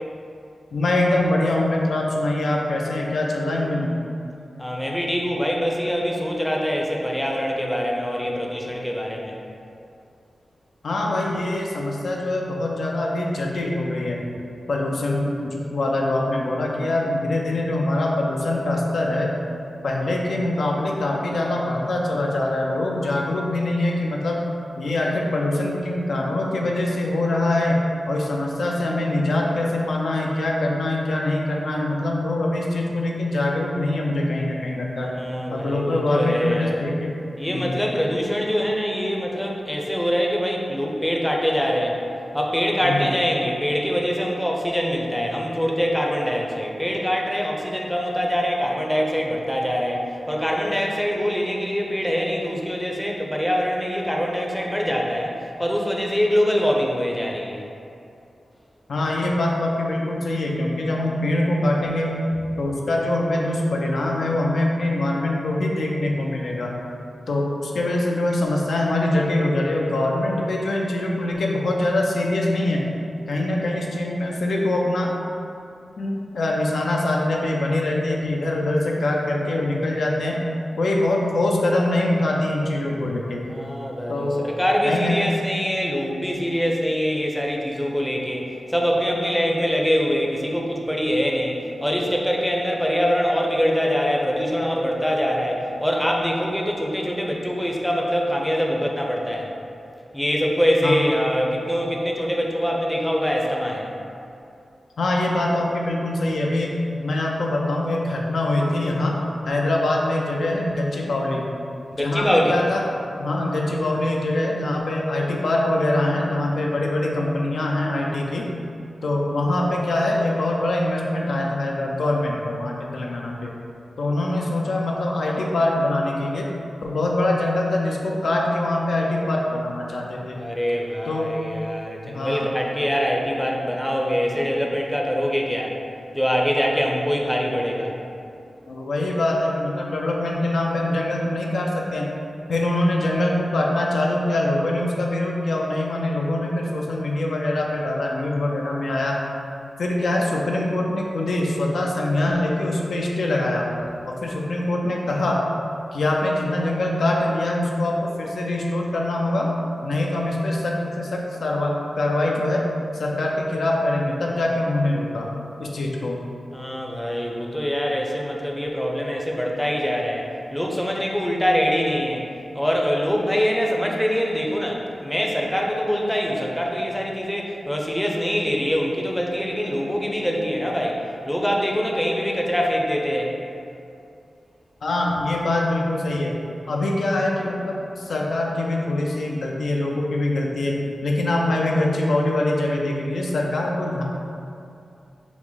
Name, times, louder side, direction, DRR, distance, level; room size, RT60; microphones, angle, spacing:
voice 1, 0.7-4.0 10.8-14.2 14.7-19.3 19.8-24.4 24.8-27.8 28.1-35.1 35.5-37.2 37.5-37.8 42.8-43.1 58.9-66.7 67.3-72.9 73.3-75.1 76.0-80.4 80.8-83.4 84.1-84.4 84.8-85.3 100.8-101.0 105.0-109.2 109.5-111.5 112.0-112.8 113.2-118.5 119.0-123.5 124.0-126.5 126.8-130.4 131.1-131.3 132.0-132.5 138.7-142.1 142.5-149.2 149.8-153.7 154.0-155.4 155.9-159.5 159.8-162.6 162.9-165.3 165.6-166.2 184.8-186.3 186.7-194.0, left 1 dB, 85° left, -1 dB, 0.5 m, -23 dB
voice 2, 4.6-9.3 35.0-36.8 37.4-42.0 42.3-57.7 83.4-99.5 100.1-103.9 111.9-112.6 130.3-135.8 136.1-138.0 166.5-183.4, equal, 5° left, -1 dB, 0.5 m, -24 dB
5.9 x 2.0 x 3.8 m, 2.5 s
wide cardioid pair, 90°, 0 cm